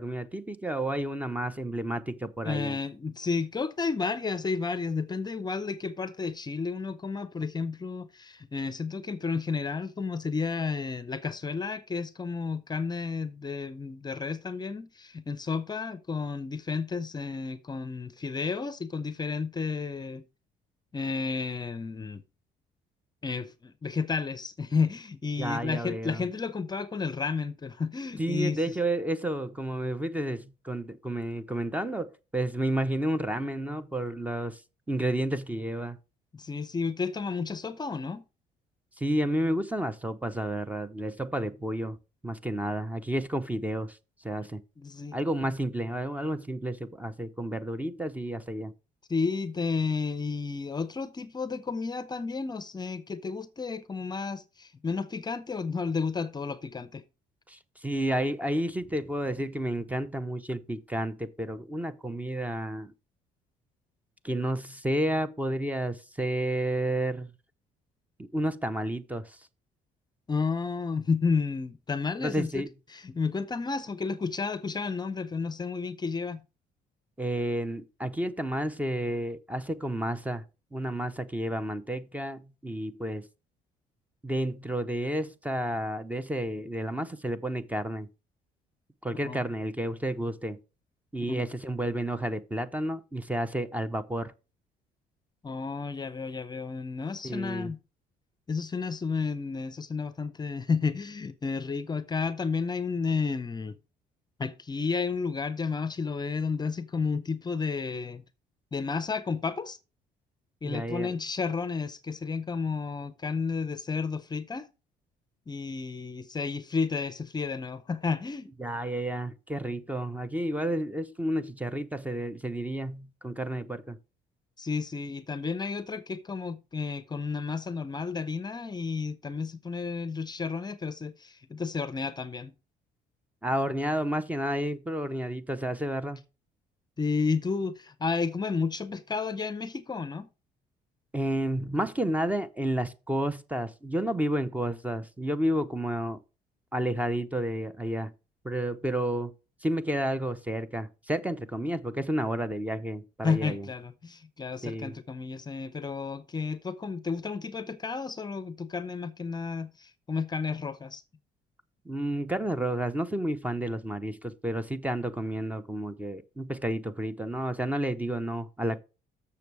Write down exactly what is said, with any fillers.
¿Comida típica o hay una más emblemática por allá? Eh, sí, creo que hay varias, hay varias. Depende igual de qué parte de Chile uno coma. Por ejemplo, eh, siento que, pero en general, como sería eh, la cazuela, que es como carne de, de res también, en sopa, con diferentes, eh, con fideos y con diferentes eh, eh, vegetales. Y Ya, la, ya gen- la veo. gente lo compara con el ramen, pero... Sí, Y de hecho, e- eso, como me fuiste des- con- come- comentando, pues me imaginé un ramen, ¿no? Por los ingredientes que lleva. sí, sí, ¿ustedes toman mucha sopa o no? Sí, a mí me gustan las sopas, la verdad. La sopa de pollo, más que nada. Aquí es con fideos, se hace. Sí. Algo más simple, algo, algo simple se hace con verduritas y hasta allá. Sí, te, y otro tipo de comida también, o sea, que te guste como más, menos picante o no te gusta todo lo picante. Sí, ahí, ahí sí te puedo decir que me encanta mucho el picante, pero una comida que no sea, podría ser unos tamalitos. Oh, No tamales, sé en si serio. ¿Me cuentas más? Porque lo he escuchado, he escuchado el nombre, pero no sé muy bien qué lleva. en- aquí el tamal se hace con masa, una masa que lleva manteca y pues dentro de esta, de ese, de la masa se le pone carne, cualquier Oh, carne, el que usted guste, y oh, ese se envuelve en hoja de plátano y se hace al vapor. oh, ya veo, ya veo. No, eso suena, Sí, eso suena, suben- eso suena bastante eh, rico. Acá también hay un, em, aquí hay un lugar llamado Chiloé donde hacen como un tipo de, de masa con papas y le ya, ponen ya. chicharrones que serían como carne de cerdo frita y se ahí frita y se fríe de nuevo. Ya, ya, ya, qué rico. Aquí igual es, es como una chicharrita, se, de- se diría, con carne de puerco. Sí, sí, y también hay otra que es como eh, con una masa normal de harina y también se pone los chicharrones, pero se, esto se hornea también. Ah, horneado, más que nada, ahí, pero horneadito se hace, ¿verdad? ¿Y tú, ay, comes mucho pescado allá en México o no? Em, más que nada en las costas. Yo no vivo en costas, yo vivo como alejadito de allá, pero, pero sí me queda algo cerca, cerca entre comillas, porque es una hora de viaje para ir allá. Claro, claro, cerca entre Sí. comillas, eh, pero que tú has com- ¿te gusta un tipo de pescado o solo tu carne más que nada comes carnes rojas? Mm, carnes rojas, no soy muy fan de los mariscos, pero sí te ando comiendo como que un pescadito frito, ¿no? O sea, no le digo no a la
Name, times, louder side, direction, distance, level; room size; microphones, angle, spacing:
voice 1, 0.0-2.8 25.4-26.3 28.2-34.6 34.9-36.0 39.0-42.0 42.2-44.6 45.1-48.7 57.5-62.9 64.2-67.3 68.2-69.4 72.2-72.7 77.2-80.4 80.7-83.2 84.2-88.1 89.0-90.6 91.1-94.3 97.2-97.7 110.6-111.1 118.6-124.0 133.4-136.2 141.1-146.2 146.7-148.1 148.4-149.3 149.6-153.7 154.6-154.9 161.9-168.8, right 1 dB, 10° right, 0.8 m, -31 dB
voice 2, 2.4-20.2 20.9-22.2 23.2-28.6 36.3-38.2 44.8-45.2 49.1-57.0 70.3-72.6 72.9-76.4 89.2-89.4 91.3-91.4 95.4-97.8 98.5-103.8 104.4-108.2 108.7-109.8 110.6-114.7 115.5-118.5 124.6-132.5 137.0-140.3 153.2-161.0, left 4 dB, 25° left, 0.7 m, -32 dB
6.9 x 6.7 x 4.7 m
cardioid pair, 110°, 17 cm